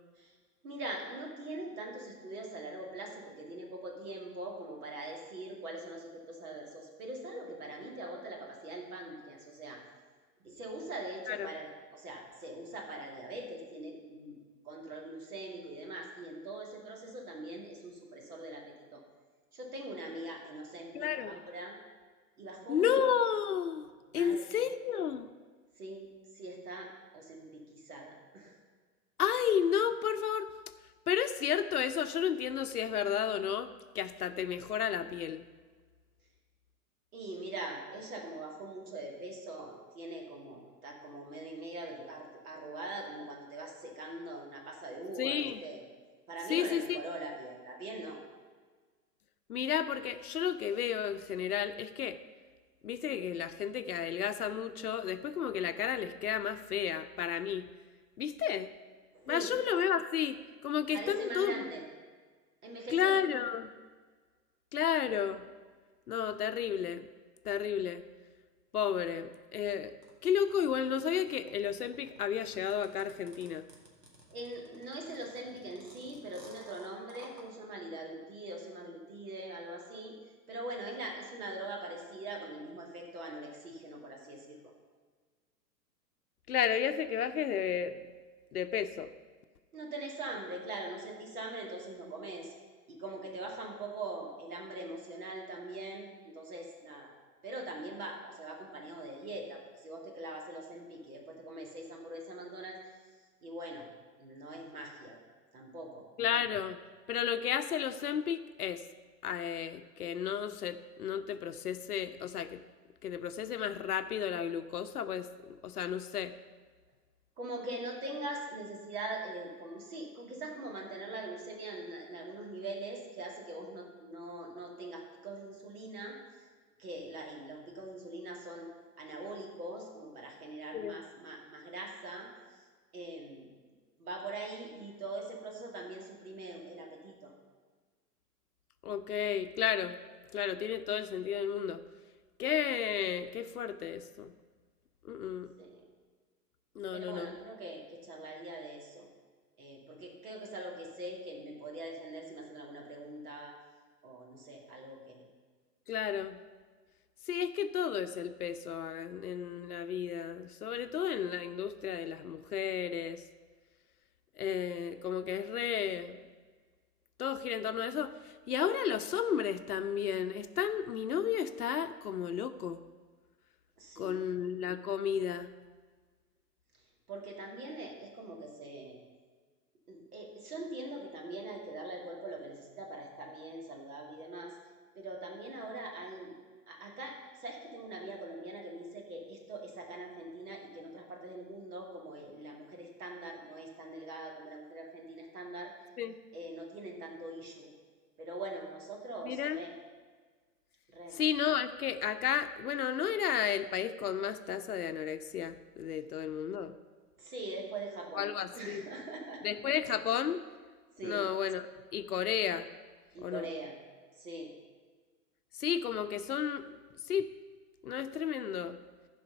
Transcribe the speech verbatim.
Mira, no tiene tantos estudios a largo plazo porque tiene poco tiempo como para decir cuáles son los efectos adversos, pero es algo que para mí te agota la capacidad del páncreas, o sea, se usa de hecho Claro. para, o sea, se usa para diabetes, tiene mm, control glucémico y demás, y en todo ese proceso también es un supresor del apetito. Yo tengo una amiga que no sé en qué Claro. ahora y bajó un ¡No! ¿En mal, serio? sí, sí está ozempiquizada. Ay, no, por favor. Pero es cierto eso, yo no entiendo si es verdad o no, que hasta te mejora la piel. Y mira, ella como bajó mucho de peso, tiene como, está como medio y media ar- arrugada, como cuando te vas secando una pasa de uva, Sí, ¿viste? Para mí sí, no le sí, sí. mejoró la piel, la piel no. Mirá, porque yo lo que veo en general es que, viste que la gente que adelgaza mucho, después como que la cara les queda más fea, para mí. ¿Viste? Va, yo Sí, lo veo así, como que están parece más todos... grande, envejeció. Claro, claro. No, terrible, terrible. Pobre. Eh, qué loco, igual, no sabía que el Ozempic había llegado acá a Argentina. En- no es el Ozempic en sí, pero tiene otro nombre, que se llama liraglutide o semaglutide, algo así. Pero bueno, es, la- es una droga parecida con el mismo efecto anorexígeno, por así decirlo. Claro, y hace que bajes de, de peso. No tenés hambre, claro, no sentís hambre, entonces no comés. Y como que te baja un poco el hambre emocional también, entonces nada. Pero también va, o sea, va acompañado de dieta, porque si vos te clavas el Ozempic y después te comes seis hamburguesas de McDonald's, y bueno, no es magia, tampoco. Claro, pero lo que hace el Ozempic es eh, que no se, no te procese, o sea, que, que te procese más rápido la glucosa, pues, o sea, no sé. Como que no tengas necesidad, eh, como, sí, con quizás como mantener la glucemia en, en algunos niveles que hace que vos no, no, no tengas picos de insulina, que la- y los picos de insulina son anabólicos, como para generar Sí. más, más, más grasa, eh, va por ahí y todo ese proceso también suprime el apetito. Ok, claro, claro, tiene todo el sentido del mundo. Qué, qué fuerte esto. Mm, mm. Sí. No, Pero no, bueno, no. creo que, que charlaría de eso, eh, porque creo que es algo que sé que me podría defender si me hacen alguna pregunta o no sé, algo que... Claro. Sí, es que todo es el peso en, en la vida, sobre todo en la industria de las mujeres. Eh, como que es re... Todo gira en torno a eso. Y ahora los hombres también. Están, mi novio está como loco Sí, con la comida. porque también e- es como que se... eh, yo entiendo que también hay que darle al cuerpo lo que necesita para estar bien, saludable y demás, pero también ahora hay... a- Acá, ¿sabes que tengo una amiga colombiana que me dice que esto es acá en Argentina y que en otras partes del mundo, como el- la mujer estándar no es tan delgada como la mujer argentina estándar, Sí. eh, no tienen tanto issue. Pero bueno, nosotros, Mira. re, re Sí, mal. no, es que acá, bueno, ¿no era el país con más tasa de anorexia de todo el mundo? Sí, después de O algo Japón. así. Después de Japón, no, Sí, bueno, y Corea, y ¿o no? Corea, sí. Sí, como que son, sí, no es tremendo.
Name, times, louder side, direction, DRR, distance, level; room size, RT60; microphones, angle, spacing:
voice 1, 0.6-9.8 10.4-14.3 14.6-19.0 19.5-21.8 22.4-22.9 23.7-23.8 24.1-24.5 25.8-28.6 37.1-45.8 46.3-48.2 59.1-59.5 60.9-61.8 62.6-63.2 74.3-80.2 80.5-84.7 89.7-92.5 92.9-97.1 97.4-103.0 103.4-103.8 104.2-105.2 105.5-106.1 117.4-126.2 126.8-128.7 129.0-132.3 132.9-133.5 134.0-137.3 145.6-145.8 146.9-149.1 149.6-153.5 154.0-155.2 173.8-174.3 177.1-179.0 179.9-184.5 185.0-186.3 186.7-187.1 187.4-195.7 196.3-197.7 198.2-199.8 200.9-201.2 207.2-208.3 208.5-209.5 211.0-211.3 213.1-213.8 214.2-214.5, right 2 dB, 60° right, 0 dB, 2.6 m, -43 dB
voice 2, 20.9-21.4 22.7-23.9 24.1-25.3 29.2-30.5 31.1-35.4 45.2-45.6 46.5-47.0 49.5-52.2 52.8-57.7 58.2-58.7 59.3-61.7 62.9-63.7 64.7-65.4 66.1-67.1 67.4-68.1 68.7-69.9 70.2-73.7 86.5-88.0 88.5-89.1 106.2-106.8 107.1-108.8 109.2-112.6 113.0-116.4 130.7-131.0 138.8-140.0 140.3-141.8 142.4-144.3 145.1-145.5 146.8-147.3 155.9-156.4 157.3-163.2 164.4-166.2 167.2-172.8 174.0-175.5 196.0-196.2 199.2-199.6 201.1-206.7 208.1-208.8 209.4-210.4 211.0-212.7 213.2-213.5 215.5-216.7 217.1-217.3 217.8-218.8, left 9 dB, 65° left, 11 dB, 0.7 m, -32 dB
Thumbnail on Bottlecap, 70.0-77.4, right 1 dB, 85° right, 2.3 m, -55 dB
15.0 x 5.1 x 5.5 m, 1.5 s
figure-of-eight pair, 110°, 49 cm